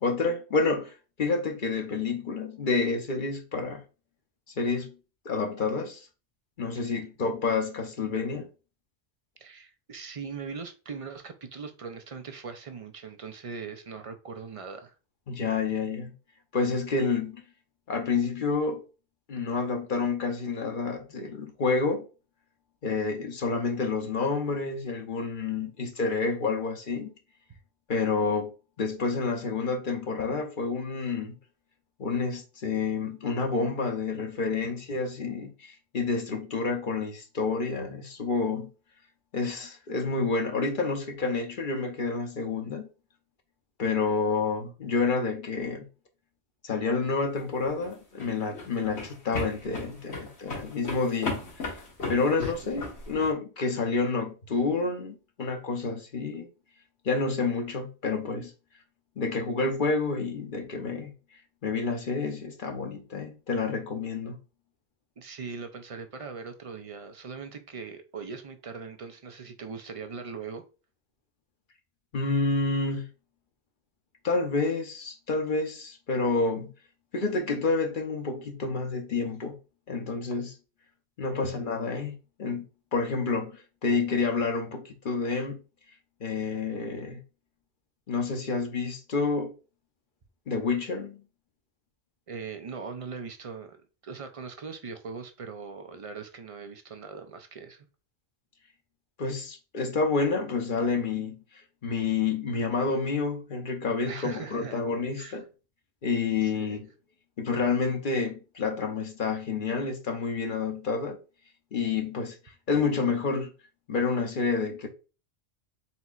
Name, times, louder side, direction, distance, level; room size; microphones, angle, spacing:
voice 1, 0.0-0.9 1.2-3.8 4.6-4.9 5.2-6.1 6.6-8.5 15.3-16.1 16.5-17.4 17.9-18.8 19.3-22.1 22.8-27.1 27.9-28.5 28.8-31.3 32.0-38.7 39.3-42.9 43.8-45.8 46.6-51.8 52.1-56.5 57.0-58.5 59.2-61.1 61.6-64.4 72.1-73.1 74.2-76.7 77.1-79.5 79.9-80.5 81.2-85.6 86.2-87.2 88.1-89.5 90.5-91.2 99.2-101.4 101.8-105.4 106.0-106.9 107.4-111.2 111.7-112.4 112.7-113.5 113.9-114.9, left 4 dB, 50° left, 0.9 m, -29 dB
voice 2, 6.7-7.0 9.4-15.0 52.4-52.8 65.2-70.6 81.3-81.5 92.3-97.9 104.0-104.8 105.2-105.4 106.4-106.8, right 5 dB, 45° right, 0.5 m, -40 dB
sound 1, 47.7-53.3, left 3 dB, 75° left, 1.7 m, -36 dB
4.3 x 4.1 x 2.4 m
omnidirectional pair, 1.1 m